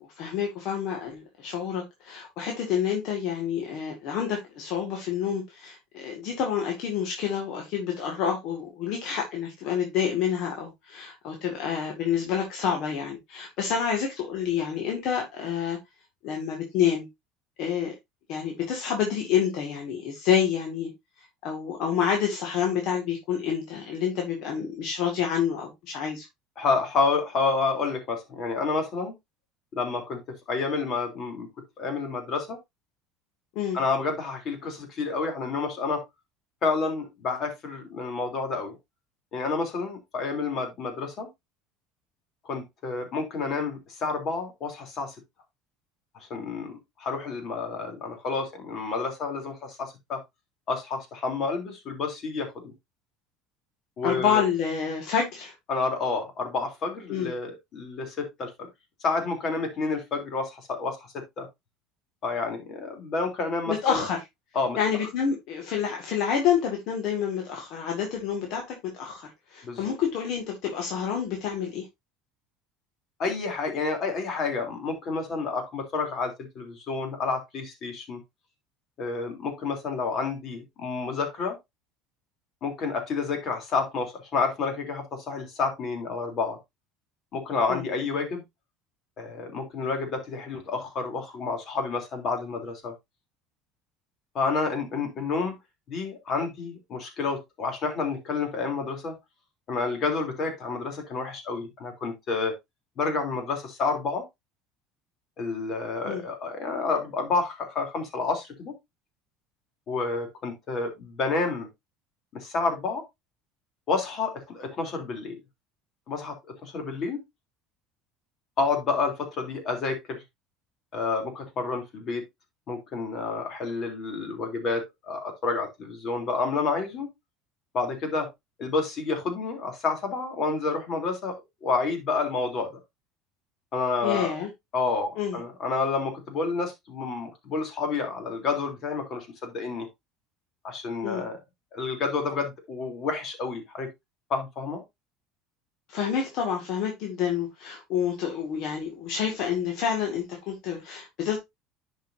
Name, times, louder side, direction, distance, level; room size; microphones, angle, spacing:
voice 1, 0.2-15.8 16.2-17.1 17.6-17.9 18.3-20.9 21.4-26.3 33.6-33.8 54.0-55.5 57.1-57.3 63.7-64.2 64.8-71.9 87.7-87.8 106.0-106.2 134.0-134.5 135.2-135.4 141.0-141.2 145.9-151.4, left 8 dB, 65° left, 2.0 m, -28 dB
voice 2, 26.6-29.1 29.7-30.2 30.5-31.5 31.8-32.6 33.7-36.0 36.6-38.7 39.3-41.3 42.4-45.1 46.1-50.2 50.7-52.7 54.0-54.4 55.7-58.7 59.0-61.5 62.2-64.0 64.5-64.8 69.6-69.9 73.2-78.2 79.0-81.5 82.6-86.6 87.3-88.4 89.2-92.9 94.3-95.5 95.9-99.1 99.7-102.5 103.0-104.2 105.4-108.7 109.9-111.7 112.3-113.0 113.9-115.4 116.1-116.4 116.6-117.2 118.6-120.2 120.9-122.2 122.7-127.1 127.7-128.3 128.6-131.3 131.6-132.7 133.7-134.3 134.7-139.9 140.6-141.4 141.7-143.9 144.3-144.8, left 4 dB, 45° left, 3.2 m, -29 dB
11.0 x 5.6 x 2.7 m
supercardioid pair, 115°, 0 cm